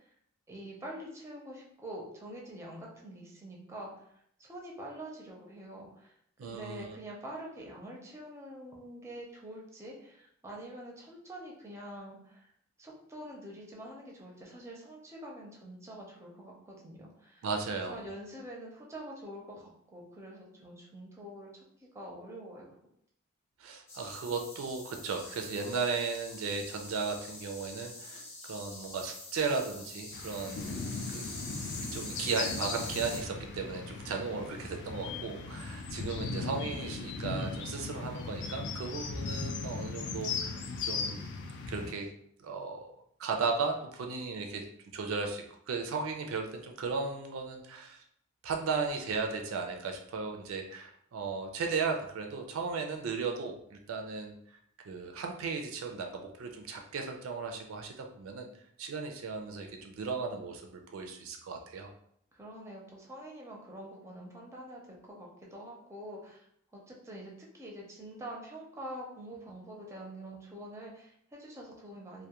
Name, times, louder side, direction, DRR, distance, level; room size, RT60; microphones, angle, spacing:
voice 1, 0.5-4.1 4.4-6.1 6.4-12.5 12.8-17.5 17.9-22.7 62.3-66.4 66.7-72.3, right 1 dB, 15° right, -2 dB, 0.5 m, -46 dB
voice 2, 6.4-7.0 17.4-18.0 23.6-30.8 31.1-31.2 31.7-41.3 41.7-42.1 42.4-42.8 43.2-44.6 44.9-48.0 48.4-54.4 54.8-58.5 58.8-61.9, right 4 dB, 75° right, 3 dB, 0.4 m, -36 dB
sound 1, 23.9-33.2, left 2 dB, 30° left, 0.7 m, -45 dB
sound 2, 30.1-41.9, left 4 dB, 60° left, 0.3 m, -38 dB
2.2 x 2.1 x 2.8 m, 0.70 s
head